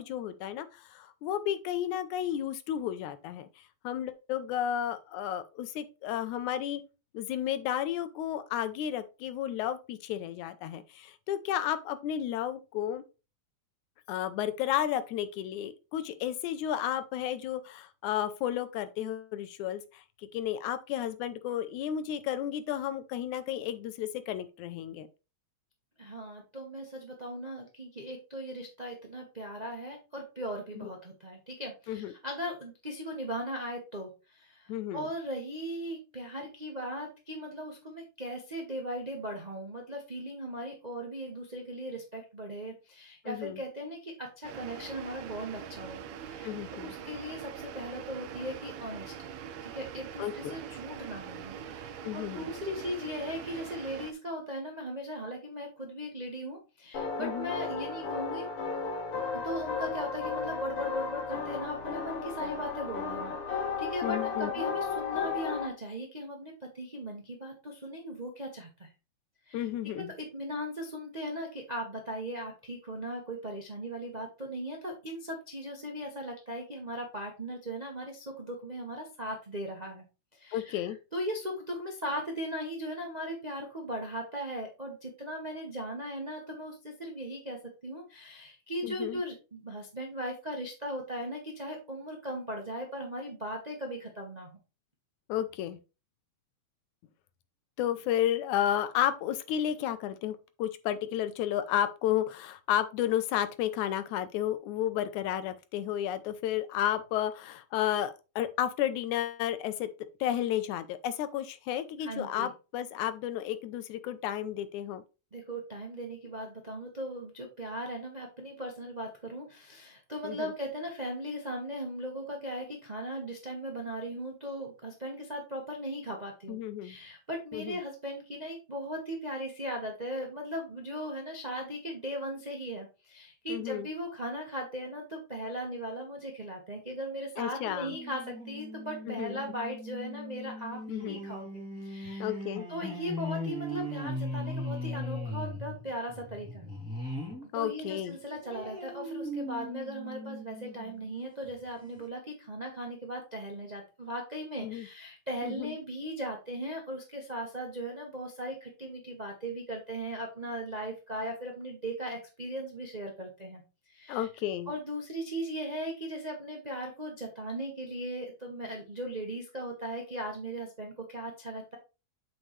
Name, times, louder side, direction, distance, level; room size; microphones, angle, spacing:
voice 1, 0.0-3.5 3.8-6.8 7.1-13.0 14.1-20.0 20.3-25.1 30.7-30.9 31.9-32.1 34.7-35.1 43.3-43.6 46.4-46.9 50.2-50.6 52.0-52.5 57.2-57.5 64.0-64.6 69.5-70.1 80.5-81.0 88.8-89.2 95.3-95.8 97.8-109.9 110.2-115.0 120.2-120.5 126.5-126.9 127.5-127.8 133.5-133.9 137.4-137.9 139.1-139.4 140.9-141.2 142.2-142.7 147.5-148.2 154.6-154.9 155.4-155.7 164.1-164.7, left 11 dB, 80° left, 2.1 m, -32 dB
voice 2, 26.0-46.0 46.2-46.5 46.8-49.3 49.6-58.5 59.3-68.9 69.5-69.7 70.0-80.0 80.3-94.5 112.0-112.5 115.3-142.3 142.7-146.7 147.4-163.6 163.9-164.3 164.7-171.7, equal, 55° right, 0.4 m, -38 dB
sound 1, 44.4-54.1, right 8 dB, 80° right, 1.8 m, -43 dB
sound 2, 56.9-65.7, left 5 dB, 55° left, 2.0 m, -34 dB
sound 3, 137.9-147.5 147.9-151.0 151.5-151.6 151.8-151.9, left 1 dB, 5° left, 2.2 m, -38 dB
8.0 x 5.1 x 3.2 m
omnidirectional pair, 3.4 m